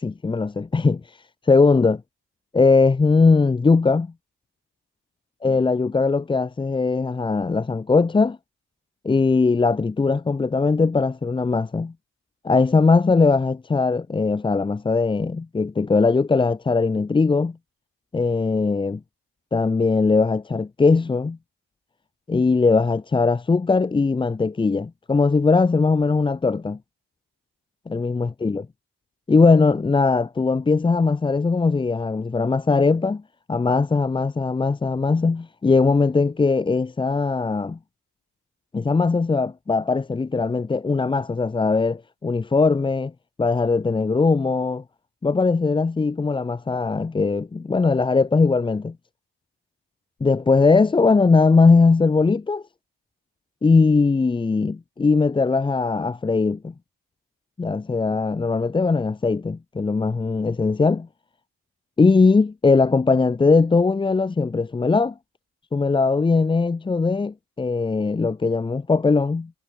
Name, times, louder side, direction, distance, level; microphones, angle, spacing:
voice 1, 0.0-2.0 2.5-4.1 5.4-8.4 9.0-11.9 12.4-17.6 18.1-19.0 19.5-21.4 22.3-26.8 27.9-28.7 29.3-33.2 33.5-37.8 38.7-43.1 43.4-44.8 45.2-48.9 50.2-52.6 53.6-56.7 57.6-61.1 62.0-65.1 65.7-69.5, left 4 dB, 10° left, 0.4 m, -20 dB
supercardioid pair, 55°, 44 cm